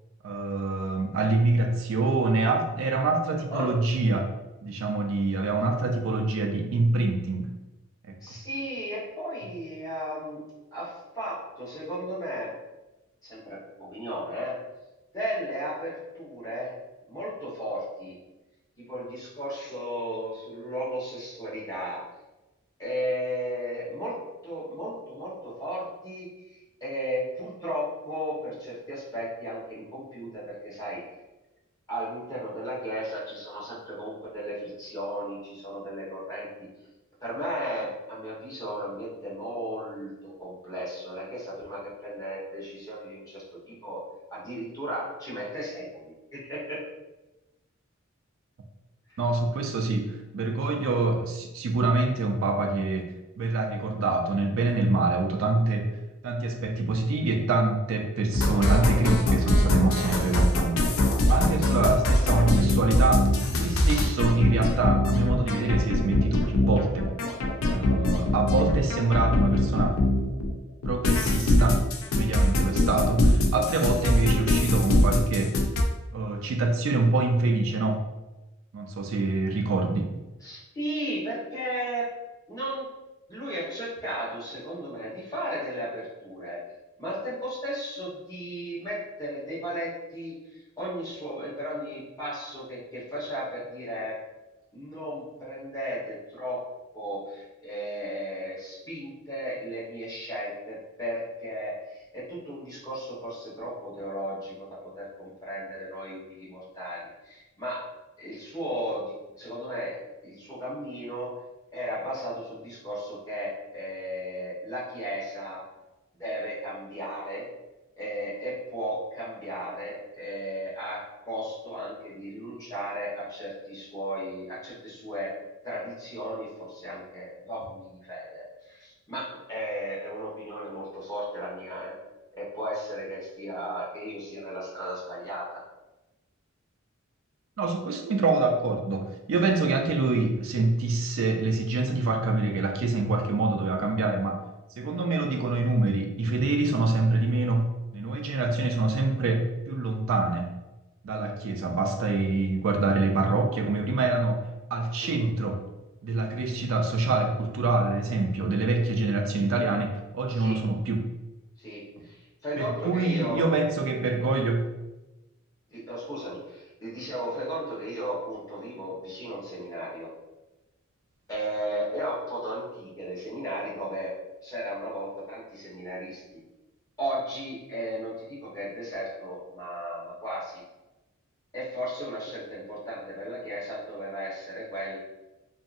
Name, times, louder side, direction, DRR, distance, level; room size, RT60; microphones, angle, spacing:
voice 1, 0.2-4.3 4.6-7.5 8.0-8.2 49.2-53.1 53.4-55.9 56.2-60.9 61.3-63.3 63.5-67.1 67.7-70.0 70.8-71.8 72.1-75.6 76.1-78.1 78.7-80.2 137.6-144.4 144.8-147.7 147.9-150.5 151.0-155.6 156.0-161.1 162.6-164.7, right 3 dB, 70° right, 4 dB, 0.3 m, -26 dB
voice 2, 8.2-10.4 10.7-12.6 13.2-14.6 15.1-18.1 18.8-22.1 22.8-26.3 26.8-31.0 31.9-36.5 37.2-44.1 44.3-46.8 49.1-49.2 62.9-63.1 80.4-82.2 82.5-82.9 83.3-86.6 87.0-90.4 90.8-94.2 94.7-96.7 96.9-107.9 108.2-111.4 111.7-115.6 116.2-117.5 118.0-125.3 125.6-131.9 132.3-135.6 155.0-155.3 160.3-160.6 161.6-163.6 165.7-170.1 171.3-176.4 177.0-180.6 181.5-185.0, equal, 15° left, -8 dB, 1.0 m, -35 dB
sound 1, 58.3-70.5 70.8-75.8, left 1 dB, 85° left, 0.4 m, -22 dB
2.6 x 2.4 x 2.5 m, 1.0 s
head